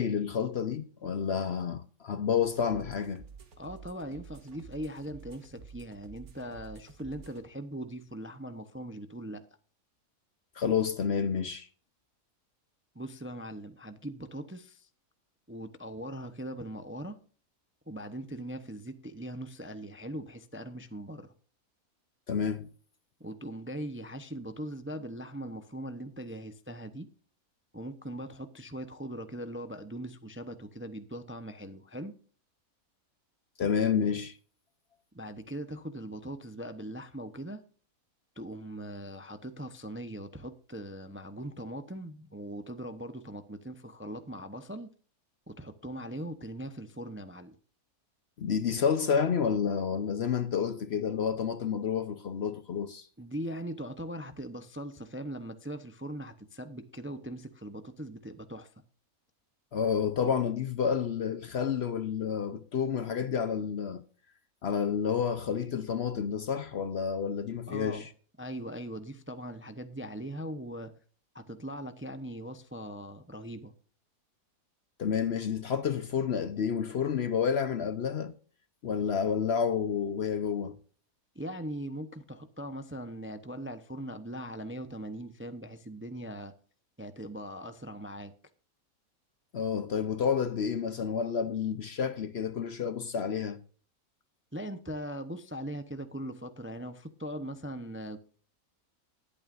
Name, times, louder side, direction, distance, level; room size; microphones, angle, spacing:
voice 1, 0.0-3.2 10.6-11.7 22.3-22.7 33.6-34.3 48.4-53.1 59.7-64.0 64.6-68.1 75.0-78.3 78.8-80.8 89.5-93.6, left 7 dB, 55° left, 0.9 m, -30 dB
sound 1, 2.4-7.4, right 5 dB, 80° right, 2.2 m, -50 dB
voice 2, 3.6-9.4 12.9-14.9 15.5-17.2 17.9-21.3 23.2-27.1 27.7-32.1 35.1-37.6 38.4-44.9 45.5-47.6 53.2-58.8 67.7-68.1 68.4-70.9 71.3-73.7 81.3-86.5 87.0-88.3 94.5-98.2, right 1 dB, 10° right, 0.6 m, -40 dB
20.0 x 8.7 x 2.5 m
omnidirectional pair, 1.5 m